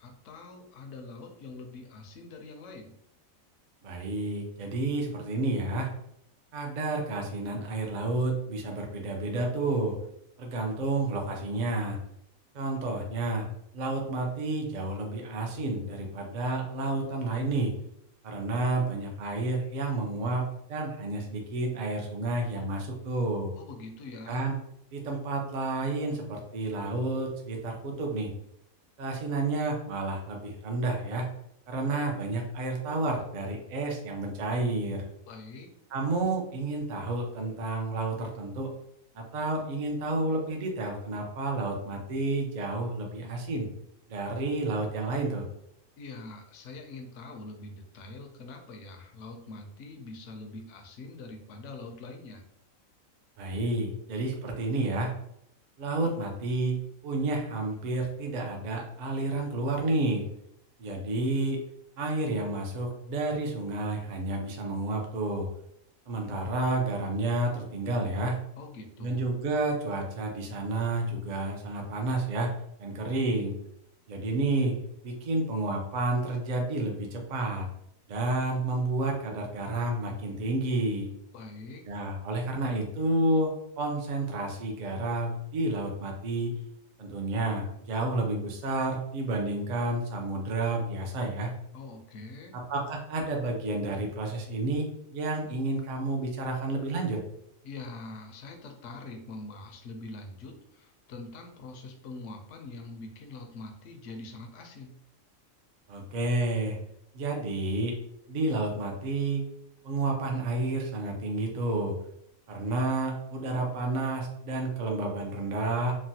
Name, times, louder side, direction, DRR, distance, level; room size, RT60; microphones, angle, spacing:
voice 1, 0.0-2.9 23.5-24.4 35.3-35.7 46.0-52.4 68.6-69.3 81.3-81.8 91.7-92.6 97.6-105.0, left 3 dB, 70° left, 3 dB, 0.9 m, -44 dB
voice 2, 3.8-5.9 6.5-10.0 10.4-12.0 12.5-13.5 13.7-17.7 18.2-23.5 24.3-24.5 24.9-28.3 29.0-31.3 31.7-35.1 35.9-38.7 39.2-43.7 44.1-45.4 53.4-55.1 55.8-60.3 60.8-61.6 62.0-65.5 66.1-68.4 69.0-72.5 72.8-73.5 74.1-74.8 75.0-77.7 78.1-81.1 81.9-86.5 87.0-91.5 92.5-97.2 105.9-106.8 107.1-108.0 108.3-109.4 109.8-112.0 112.5-116.0, right 2 dB, 50° right, 1 dB, 0.5 m, -30 dB
3.2 x 2.1 x 2.7 m, 0.75 s
omnidirectional pair, 1.4 m